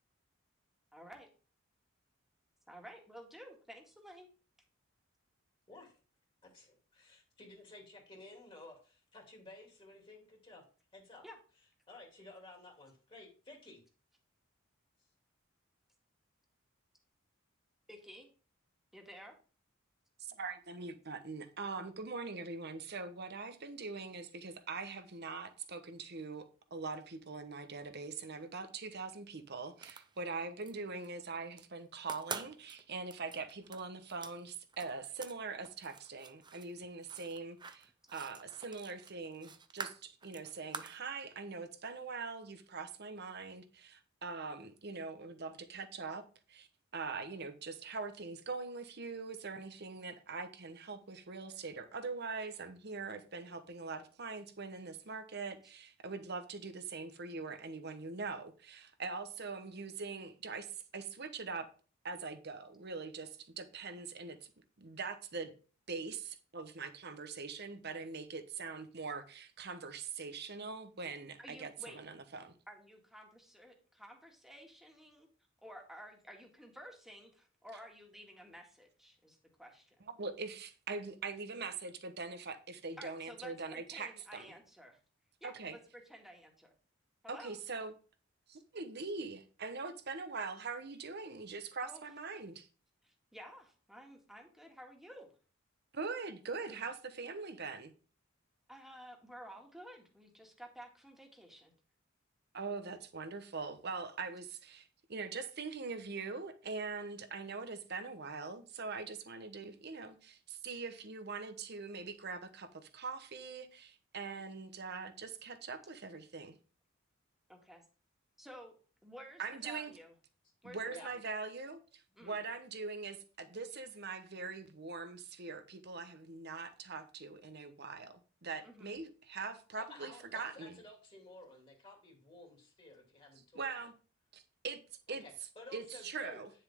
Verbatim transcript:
All right. All right, will do. Thanks, Elaine. Yeah, that's it. She didn't say checking in or touching base or anything. Good job. Heads up. Yeah. All right, she got around that one. Great. Vicky. Vicky, you there? Sorry, the mute button. Um, good morning, everyone. So what I've been doing is, because I have not spoken to a lot of people in my database, and I have about two thousand people, what I've been doing is I have been calling, and if I get people on the phone, uh, similar as texting, I'm using the same uh, similar thing, just, you know, saying, hi, I know it's been a while, you've crossed my mind, um, you know, I would love to catch up. Uh, you know, just how are things going with you? Is there anything that I can help with, real estate or otherwise? I'm here. I've been helping a lot of clients win in this market. I would love to do the same for you or anyone you know. I also am using, I, I switch it up as I go, really just depends. And it's, that's the base of my conversation, but I make it sound more conversational when I get someone on the phone. Are you conversa- conversationing? Or are are you conversing, or are you leaving a message, is the question. Well, if I, I leave a message, but then if I, if they don't right, so answer, then I text them. I answer. Yeah, okay. Let's pretend I answer. Hello? Okay, so, hey, Lee, I know it's been a while. How are you doing? You just crossed oh. my mind. Yeah, I'm I'm good. How are you? Good, good. How's the family been? Uh, we're all good. We just got back from vacation. Oh, that's wonderful. Well, I was... you know, just thinking of you, and I know it has been a while, so I just wanted to, you know, see if you wanted to maybe grab a cup of coffee and uh, just catch up with everything. Okay. So where's I'm the doing, value? Where's, where's the value? my value? Mm-hmm. What I'm doing is, this is my very warm sphere, people I have not talked to in a while that mm-hmm. may have probably oh, forgotten. That's an oxymoron. There can't be warm sphere if you haven't talked well, to It's it's okay. it's true.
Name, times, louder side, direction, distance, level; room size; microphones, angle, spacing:
voice 1, 0.9-1.3 2.7-4.3 11.2-11.4 17.9-18.3 18.9-19.3 71.4-72.0 72.7-75.3 75.6-80.0 83.0-85.0 85.4-86.7 87.2-87.6 88.5-88.6 91.8-92.0 93.0-95.3 98.7-101.7 117.5-117.8 118.4-118.8 119.0-120.1 120.6-121.3 122.1-122.4 128.6-128.9, equal, ahead, 2.1 m, -53 dB
voice 2, 5.7-6.0 6.4-10.6 10.9-11.2 11.9-13.8 120.9-121.1 129.8-133.6 135.2-136.4, left 2 dB, 25° left, 2.6 m, -54 dB
voice 3, 20.2-46.2 46.5-46.7 46.9-61.7 62.0-64.4 64.8-65.5 65.9-72.5 80.2-84.5 85.4-85.8 87.3-87.9 88.5-92.7 95.9-97.9 102.5-116.6 119.4-119.9 120.6-130.8 133.5-133.9 134.3-134.8 135.1-135.2 135.7-136.5, right 4 dB, 55° right, 1.1 m, -43 dB
sound 1, 29.7-30.7 31.0-31.7 32.0-35.4 35.6-41.0, right 5 dB, 20° right, 0.6 m, -47 dB
9.9 x 6.6 x 3.6 m
head